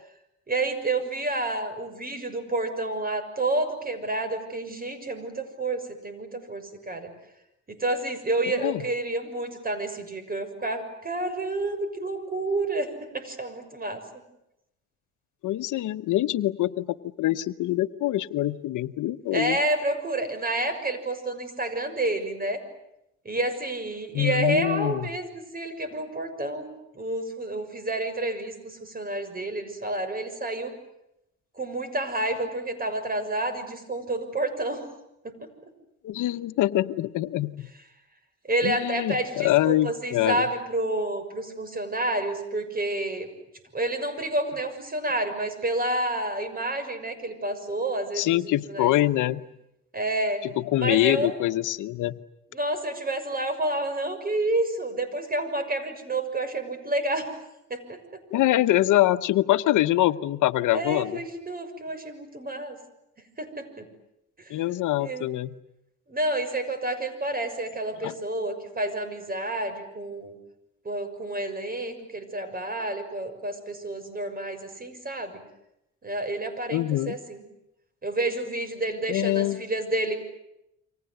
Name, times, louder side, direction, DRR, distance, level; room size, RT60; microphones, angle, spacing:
voice 1, 0.5-7.1 7.7-14.0 19.3-22.6 23.2-26.7 26.9-30.7 31.5-34.9 35.2-35.4 38.4-43.3 43.7-48.4 48.7-48.9 49.9-50.4 50.8-51.3 52.5-57.4 57.7-58.0 60.7-62.8 63.4-63.9 64.4-64.6 65.0-65.3 66.1-70.4 70.8-75.4 76.0-77.4 78.0-80.2, right 2 dB, 30° right, 10 dB, 6.5 m, -29 dB
voice 2, 15.4-19.6 24.1-25.1 36.0-37.6 38.6-40.4 48.1-49.4 50.4-52.2 58.3-61.2 64.5-65.5 68.0-68.1 76.7-77.2 79.1-79.6, left 15 dB, 80° left, 12 dB, 1.0 m, -24 dB
29.5 x 25.0 x 8.0 m, 0.85 s
cardioid pair, 90°, 30 cm